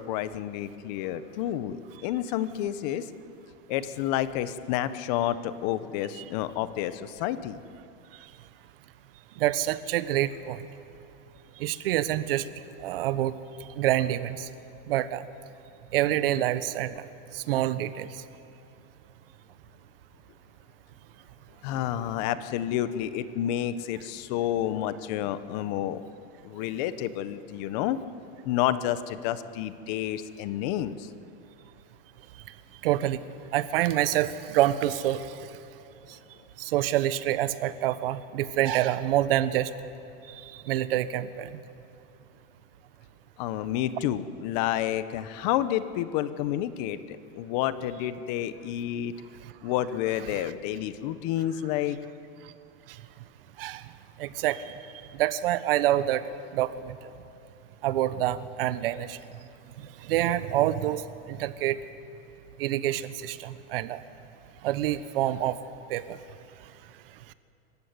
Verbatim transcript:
surprisingly clear too. In some cases, it's like a snapshot of their uh, of their society. That's such a great point. History isn't just uh, about grand events, but uh, everyday lives and uh, small details. Ah, absolutely, it makes it so much uh, uh, more relatable. You know, not just dusty dates and names. Totally. I find myself drawn to so- social history aspect of a different era more than just military campaign. Uh, me too. Like, how did people communicate? What did they eat? What were their daily routines like? Exactly. That's why I love that documentary about the Ant Dynasty. They had all those intricate irrigation system and uh, early form of paper.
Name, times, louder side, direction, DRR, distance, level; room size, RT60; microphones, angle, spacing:
voice 1, 0.0-3.1 3.7-7.6 21.6-26.0 26.4-28.0 28.4-31.1 43.4-49.1 49.6-52.0, left 12 dB, 45° left, 13 dB, 1.0 m, -30 dB
voice 2, 9.4-10.6 11.6-12.4 12.8-13.3 13.8-14.5 14.9-15.2 15.9-16.9 17.3-18.1 32.8-33.2 33.5-35.3 36.6-39.7 40.7-41.5 50.3-50.5 53.6-53.8 54.2-54.6 55.2-56.2 56.5-57.0 57.8-59.2 60.1-61.0 61.3-61.8 62.6-64.0 64.6-65.6 65.9-66.2, right 13 dB, 75° right, 14 dB, 1.2 m, -26 dB
26.5 x 15.5 x 9.7 m, 2.6 s
supercardioid pair, 170°, 29 cm